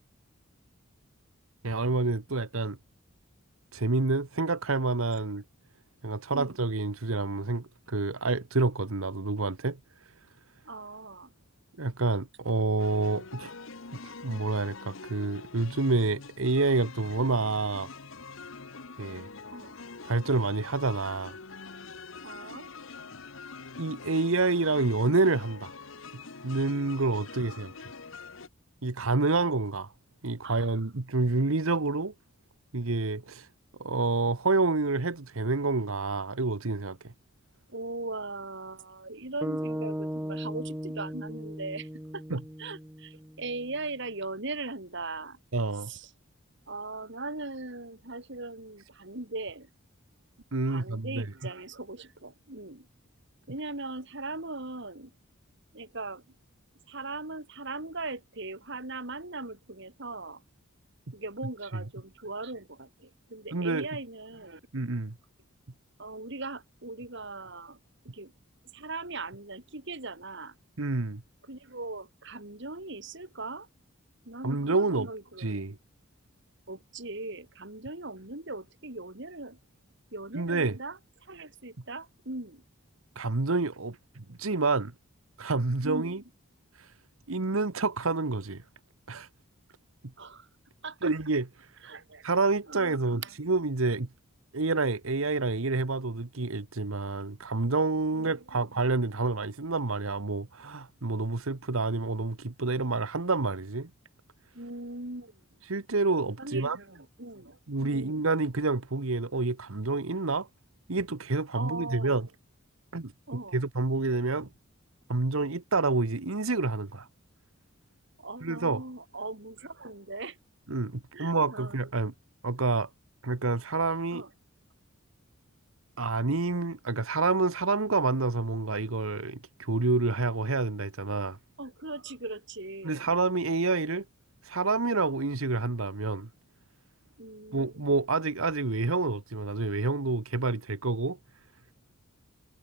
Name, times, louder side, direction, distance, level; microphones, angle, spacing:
voice 1, 1.6-2.8 3.7-5.4 6.0-10.1 11.8-13.5 14.0-17.9 19.0-19.3 20.0-21.4 23.8-25.7 26.4-27.7 28.8-29.9 30.2-32.1 32.7-33.5 33.8-37.1 42.3-42.4 45.5-45.9 50.5-51.3 63.5-63.9 64.7-65.2 70.8-71.2 74.4-75.1 75.4-75.8 80.3-80.8 83.1-84.9 85.4-86.2 86.7-86.9 87.3-88.6 89.1-89.3 91.0-91.8 92.2-94.1 94.5-103.9 105.6-106.8 107.7-110.5 110.9-112.3 112.9-114.5 115.1-117.1 118.4-118.8 120.7-122.1 122.4-122.9 123.2-124.2 126.0-131.4 132.8-134.0 134.4-136.3 137.5-141.2, right 3 dB, 85° right, 1.3 m, -28 dB
voice 2, 10.6-11.3 19.5-19.8 22.2-22.7 27.4-27.7 30.4-30.7 37.7-42.2 42.6-45.4 45.9-46.1 46.7-49.7 50.7-52.9 53.5-55.1 55.7-56.2 56.9-60.4 61.1-64.6 66.0-67.8 68.0-68.3 68.7-70.5 71.4-73.7 74.3-75.5 76.7-79.6 80.1-81.0 81.3-82.6 85.8-86.1 90.2-90.5 90.8-91.1 91.8-92.3 92.7-93.3 98.1-98.7 104.5-105.4 106.4-108.3 111.5-112.2 113.3-113.6 118.2-120.4 121.1-121.8 124.1-124.3 131.6-133.1 137.2-137.7, right 3 dB, 60° right, 3.7 m, -39 dB
sound 1, 12.8-28.5, left 4 dB, 70° left, 1.4 m, -45 dB
sound 2, 39.4-43.7, equal, 10° right, 1.6 m, -36 dB
head